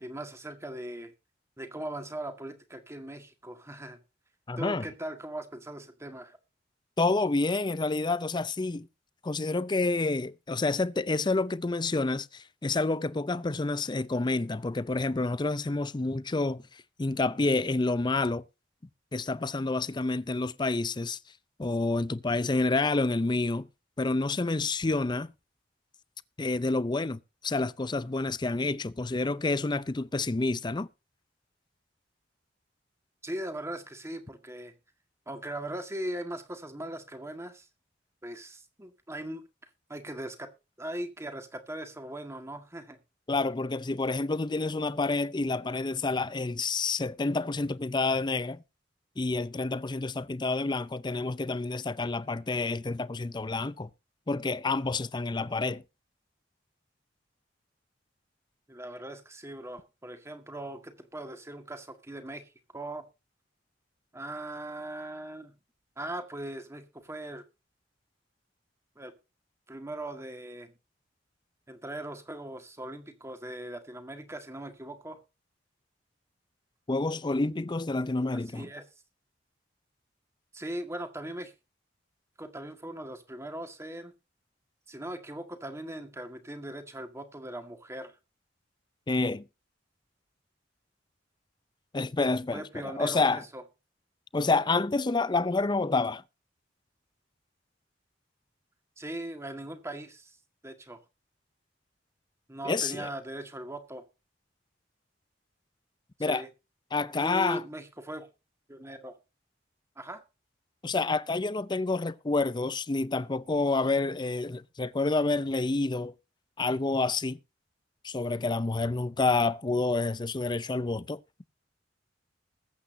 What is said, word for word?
y más acerca de, de cómo ha avanzado la política aquí en México. ¿Tú qué Ajá. tal? ¿Cómo has pensado ese tema? Todo bien, en realidad, o sea, sí, considero que, o sea, ese te- eso es lo que tú mencionas, es algo que pocas personas eh, comentan, porque, por ejemplo, nosotros hacemos mucho hincapié en lo malo que está pasando básicamente en los países, o en tu país en general, o en el mío, pero no se menciona eh, de lo bueno, o sea, las cosas buenas que han hecho. Considero que es una actitud pesimista, ¿no? Sí, la verdad es que sí, porque aunque la verdad sí hay más cosas malas que buenas, pues hay, hay que desca- hay que rescatar eso bueno, ¿no? Claro, porque si por ejemplo tú tienes una pared y la pared está la- el setenta por ciento pintada de negra y el treinta por ciento está pintado de blanco, tenemos que también destacar la parte del treinta por ciento blanco, porque ambos están en la pared. La verdad es que sí, bro. Por ejemplo, ¿qué te puedo decir? Un caso aquí de México. Ah, ah, pues México fue el, el primero de en traer los Juegos Olímpicos de Latinoamérica, si no me equivoco. Juegos Olímpicos de Así Latinoamérica. es. Sí, bueno, también México también fue uno de los primeros en, si no me equivoco, también en permitir el derecho al voto de la mujer. Eh, espera, espera, Fue espera. O pionero en sea, eso. o sea, antes una, la mujer no votaba. Sí, en ningún país, de hecho, no Es tenía cierto. derecho al voto. Sí. Mira, Y acá. México fue pionero. Ajá. O sea, acá yo no tengo recuerdos, ni tampoco haber, eh, recuerdo haber leído algo así sobre que la mujer nunca pudo ejercer su derecho al voto.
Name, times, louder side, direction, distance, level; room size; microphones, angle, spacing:
voice 1, 0.0-1.1 1.6-4.0 4.6-6.4 33.2-34.7 35.3-37.7 38.2-40.5 40.8-43.0 58.7-63.1 64.1-65.5 66.0-67.4 69.0-69.1 69.7-70.7 71.7-75.2 78.5-78.8 80.5-81.5 82.4-84.1 84.9-88.2 92.5-93.6 99.0-100.4 100.6-101.0 102.5-104.1 106.2-106.5 107.1-108.3 108.7-109.2 110.0-110.2, right 1 dB, 15° right, 1.8 m, -39 dB
voice 2, 4.5-4.9 7.0-8.9 9.2-16.6 17.0-18.4 19.1-21.2 21.6-23.7 24.0-25.3 26.4-30.9 43.3-48.6 49.2-53.9 54.3-55.8 76.9-78.7 89.1-89.4 91.9-93.4 94.3-96.2 102.6-103.1 106.2-106.4 106.9-107.6 110.8-116.1 116.6-117.4 118.0-121.2, left 3 dB, 25° left, 0.5 m, -28 dB
20.5 x 8.4 x 2.8 m
head